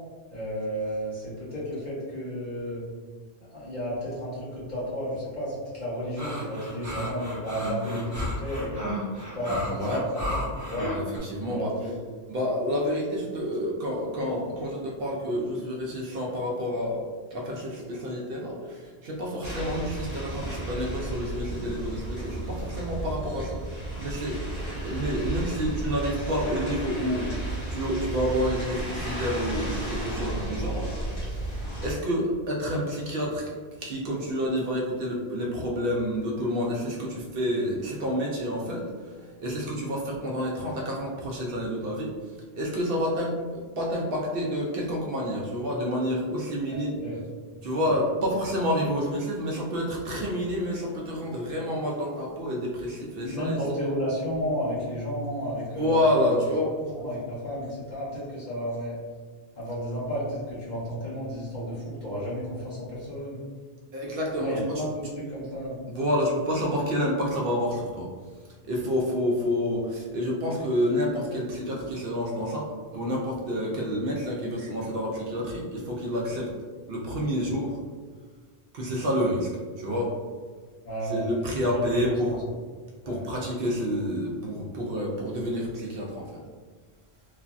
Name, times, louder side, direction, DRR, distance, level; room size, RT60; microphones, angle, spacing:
voice 1, 0.3-2.8 3.4-8.9 9.3-10.4 10.7-10.9 11.5-11.9 46.7-47.2 47.8-47.9 53.2-56.3 56.8-58.9 59.6-63.4 64.4-65.8 80.8-81.4 81.7-82.0 82.2-82.3 83.0-83.2, equal, 45° left, -9 dB, 1.1 m, -32 dB
sound 1, 6.2-11.2, equal, 25° right, 0.5 m, -33 dB
voice 2, 9.4-10.0 10.8-11.8 12.3-17.0 17.3-24.4 24.7-30.9 31.2-31.5 31.8-33.5 33.8-42.1 42.5-47.0 47.6-53.6 55.7-56.7 63.9-64.9 65.9-68.1 68.7-76.5 76.9-77.8 78.7-79.5 79.8-80.1 81.0-82.4 83.1-86.4, equal, 65° right, -3 dB, 0.7 m, -29 dB
sound 2, 19.4-31.9, right 1 dB, 80° left, 1.5 m, -33 dB
3.2 x 2.1 x 2.5 m, 1.5 s
omnidirectional pair, 1.1 m